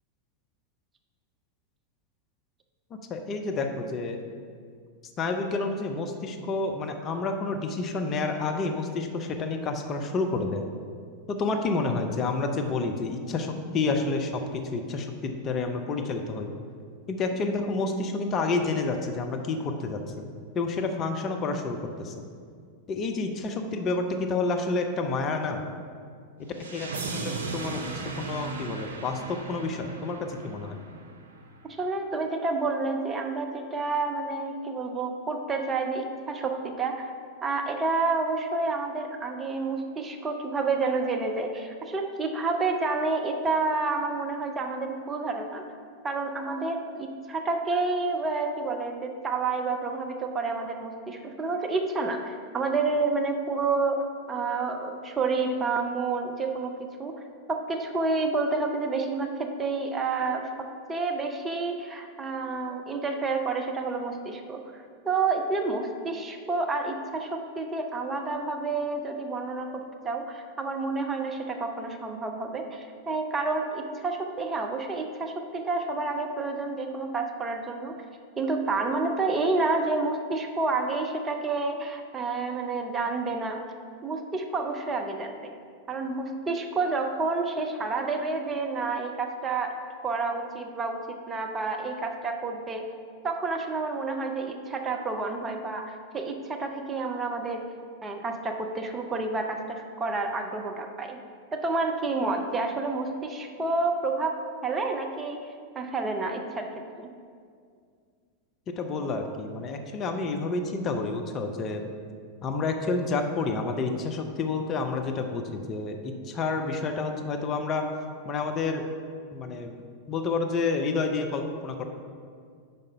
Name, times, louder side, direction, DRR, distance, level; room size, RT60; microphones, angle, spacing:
voice 1, 3.1-4.2 5.2-10.6 11.3-16.5 17.1-20.3 20.5-22.3 22.9-25.6 26.7-30.8 108.7-111.9 112.4-117.8 118.2-118.8 119.3-119.8 120.1-121.8, left 3 dB, 30° left, 4 dB, 0.5 m, -29 dB
sound 1, 26.5-31.5, right 4 dB, 70° right, 0.6 m, -37 dB
voice 2, 31.6-37.1 37.4-45.6 46.0-78.0 78.4-83.6 84.0-85.5 85.9-92.9 93.2-97.7 98.0-101.2 101.5-105.5 105.7-107.1, right 3 dB, 20° right, 3 dB, 0.5 m, -29 dB
5.3 x 4.8 x 5.4 m, 2.2 s
figure-of-eight pair, 90°, 0 cm